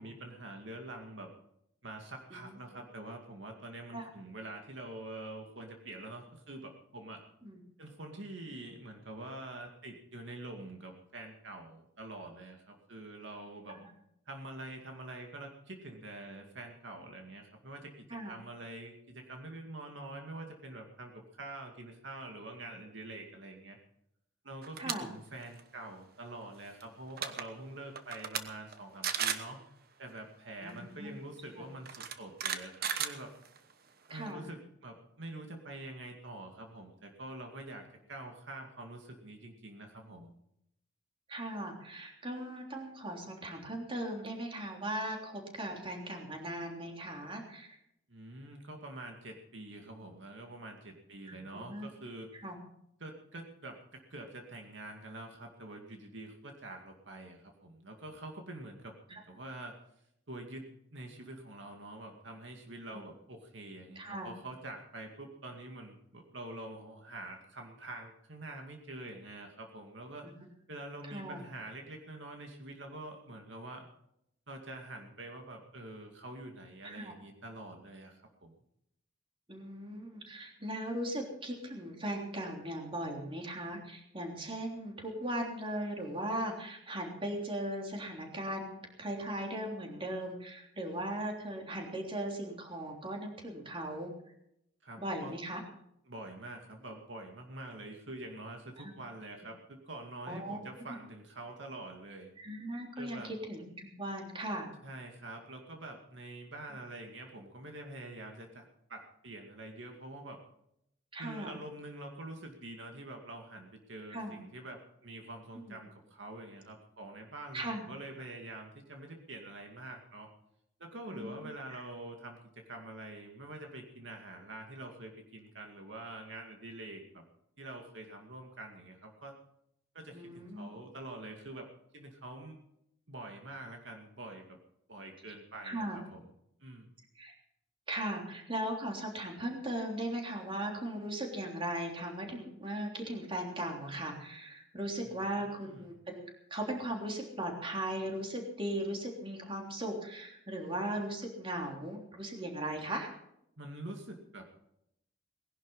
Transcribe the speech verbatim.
มีปัญหาเรื้อรังแบบมาสักพักแล้วครับแต่ว่าผมว่าตอนเนี้ยมันถึงค่ะเวลาที่เราเอ่อควรจะเปลี่ยนแล้วเนาะก็คือแบบผมอะอืมเป็นคนที่เหมือนกับว่าติดอยู่ในหล่มกับแฟนเก่าตลอดเลยอะครับคือเราแบบค่ะทำอะไรทำอะไรก็แล้วคิดถึงแต่แฟนเก่าอะไรอย่างเงี้ยครับไม่ว่าจะกิจกรรมค่ะอะไรกิจกรรมเล็กๆน้อยๆไม่ว่าจะเป็นแบบทำกับข้าวกินข้าวหรือว่างานอดิเรกอะไรอย่างเงี้ย เราก็คิดถึงค่ะแฟนเก่าตลอดเลยอะครับเพราะว่าแบบเราเพิ่งเลิกไปประมาณสองถึงสามปีเนาะแต่แบบแผลอ๋อมันก็ยังรู้สึกว่ามันค่ะสดๆอยู่เลยครับก็เลยแบบเออค่ะรู้สึกแบบไม่รู้จะไปยังไงต่อครับผมแต่ก็เราก็อยากจะก้าวข้ามความรู้สึกนี้จริงๆนะครับผมค่ะก็ต้องขอสอบถามเพิ่มเติมได้ไหมคะว่าคบกับแฟนเก่ามานานไหมคะอืมก็ประมาณเจ็ดปีครับผมแล้วก็ประมาณเจ็ดปีเลยเนาะก็อาคือค่ะก็ก็แบบกเกือบจะแต่งงานกันแล้วครับแต่ว่าอยู่ดีๆเขาก็จากเราไปอะครับผมแล้วก็เขาก็เป็นเหมือนกับเหมือนกับว่าตัวยึดในชีวิตของเราเนาะแบบทำให้ชีวิตเราแบบโอเคอย่างเงี้ยครับพอค่ะเขาจากไปปุ๊บตอนนี้เหมือนแบบเราเราหาคำทางข้างหน้าไม่เจออย่างเงี้ยอะครับผมแล้วก็อืมเวลาเรามีปัญค่ะหาเล็กๆน้อยๆในชีวิตเราก็เหมือนกับว่า เราจะหันไปว่าแบบเออเขาอยู่ไหนอะไรอย่างค่ะงี้ตลอดเลยอะครับผมอืมแล้วรู้สึกคิดถึงแฟนเก่าเนี่ยบ่อยไหมคะอย่างเช่นทุกวันเลยหรือว่าหันไปเจอสถานการณ์คล้ายๆเดิมเหมือนเดิมหรือว่าเคยหันไปเจอสิ่งของก็นึกถึงเขาครับก็บ่อยไหมคะบ่อยมากครับแบบบ่อยมากๆเลยคืออย่างน้อยคือทุกวันเลยอะครับคือก่อนนอนอ๋เนี่ยผมจะอฝันถึงเขาตลอดเลยอาก็ยังคือแบบคิดถึงอยู่ทุกวันค่ะใช่ครับแล้วก็แบบในบ้านอะไรอย่างเงี้ยผมก็ไม่ได้พยายามจะจัดปรับเปลี่ยนอะไรเยอะเพราะว่าแบบคืออารค่ะมณ์หนึ่งเราก็รู้สึกดีเนาะที่แบบเราหันไปเจอสิ่งค่ะที่แบบมีความทรงอืมจำกับเขาอย่างเงี้ยครับของในบ้านผมก็ค่ะเลยพยายามที่จะไม่ได้เปลี่ยนอะไรมากเนาะ แล้วก็หรือว่าเวอืมลาเราทำกิจกรรมอะไรไม่ว่าจะไปกินอาหารร้านที่เราเคยไปกินกันหรือว่างานอดิเรกแบบที่เราเคยทำร่วมกันอย่างเงี้ยครับก็ก็จะอืคิดถึงเขามตลอดเลยคือแบบคิดถึงเขาบ่อยมากแล้วกันบ่อยแบบบ่อยเกินไปอะครับผค่ะ มอืม ค่ะแล้วขอสอบถามเพิ่มเติมได้ไหมคะว่าคุณรู้สึกอย่างไรคะเมื่อถึงเมื่อคิดถึงแฟนเก่าอะค่ะรู้สึอืกว่าคุณม เป็นเขาเป็นความรู้สึกปลอดภัยรู้สึกดีรู้สึกมีความสุขหรือว่ารู้สึกเหงารู้สึกอย่างไรคะมันรู้สึกแบบ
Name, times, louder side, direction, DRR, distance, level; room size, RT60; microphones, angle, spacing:
voice 1, 0.0-1.3 1.8-7.2 7.8-13.8 14.3-23.8 24.4-29.6 30.0-33.3 34.1-40.3 48.1-52.3 53.0-59.7 60.3-70.3 70.7-73.9 74.5-78.6 94.8-95.4 96.1-102.3 103.0-103.3 104.8-110.4 111.2-120.3 120.8-127.2 127.6-129.4 129.9-131.7 131.9-132.6 133.1-134.5 134.9-136.3 136.6-136.9 145.0-145.9 153.6-154.5, right 2 dB, 75° right, 2 dB, 2.3 m, -46 dB
sound 1, 24.6-25.0 25.4-25.6 26.8-26.9 27.1-27.4 28.0-28.4 28.7-28.8 29.0-29.5 30.7-30.8 31.9-33.7, right 8 dB, 55° right, 1.1 m, -34 dB
voice 2, 24.8-25.1 30.6-31.1 34.1-34.5 41.3-47.8 51.3-51.9 52.3-52.6 59.1-59.2 63.9-64.3 71.1-71.4 76.8-77.1 79.5-94.1 95.0-95.6 98.8-98.9 100.3-100.6 102.4-104.7 111.1-111.6 114.1-114.4 115.5-115.8 117.5-117.9 121.1-121.8 130.1-130.7 135.6-136.0 137.1-137.3 137.9-153.1, right 1 dB, 30° right, 1 dB, 3.4 m, -38 dB
19.5 x 11.5 x 5.6 m, 0.77 s
head